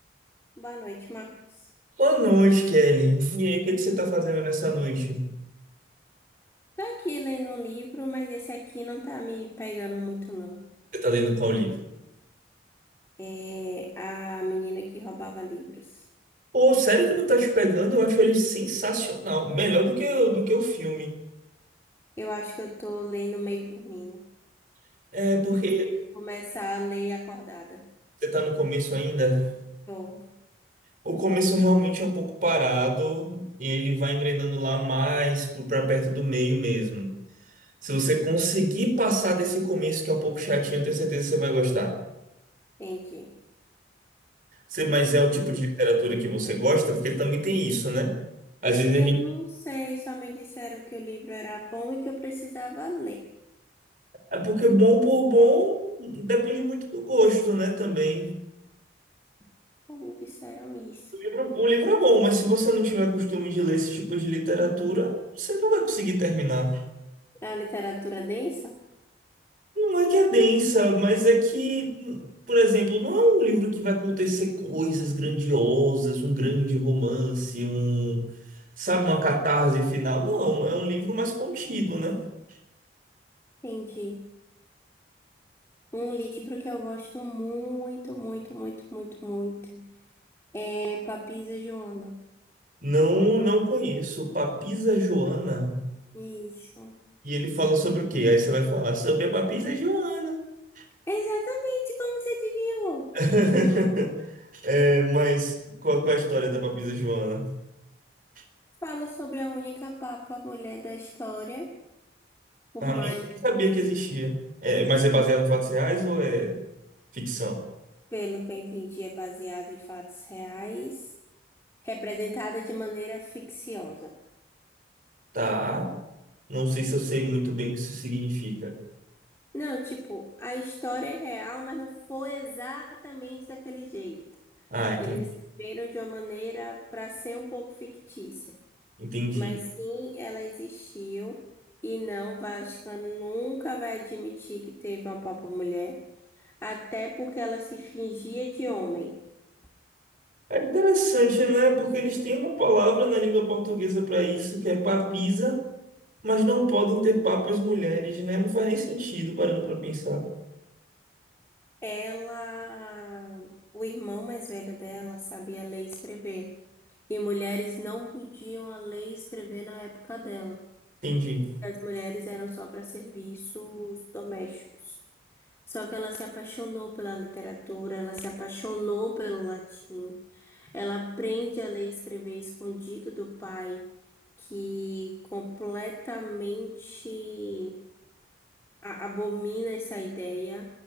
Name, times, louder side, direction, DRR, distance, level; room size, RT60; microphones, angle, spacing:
voice 1, 0.6-1.7 6.8-10.7 13.2-16.0 22.2-24.3 25.5-27.8 29.9-30.3 42.8-43.3 45.4-45.6 48.9-53.3 59.9-61.1 67.4-68.8 83.6-84.2 85.9-89.9 90.5-92.2 96.1-97.0 101.1-103.1 108.8-111.7 112.7-113.3 118.1-121.1 121.8-124.1 129.5-134.2 135.0-135.3 135.6-138.5 139.3-141.4 141.8-146.0 146.4-149.1 161.8-166.5 167.1-170.6 171.6-175.0 175.7-183.8 184.4-187.8 188.8-190.7, equal, 15° left, 0 dB, 2.3 m, -35 dB
voice 2, 2.0-5.3 10.9-11.8 16.5-21.1 25.1-25.9 28.2-29.5 31.0-37.1 37.8-41.9 44.7-48.1 48.6-49.1 54.3-58.4 61.1-66.8 69.8-78.3 78.8-82.2 92.8-95.8 97.2-100.4 100.8-100.9 103.1-104.1 104.6-105.6 105.8-107.5 112.8-113.1 113.4-114.4 114.6-116.6 117.1-117.6 125.3-125.9 126.5-128.7 134.7-135.2 139.0-139.5 150.5-155.6 156.2-160.3 171.0-171.6, right 1 dB, 50° right, 7 dB, 4.3 m, -24 dB
21.0 x 17.5 x 9.4 m, 0.88 s
head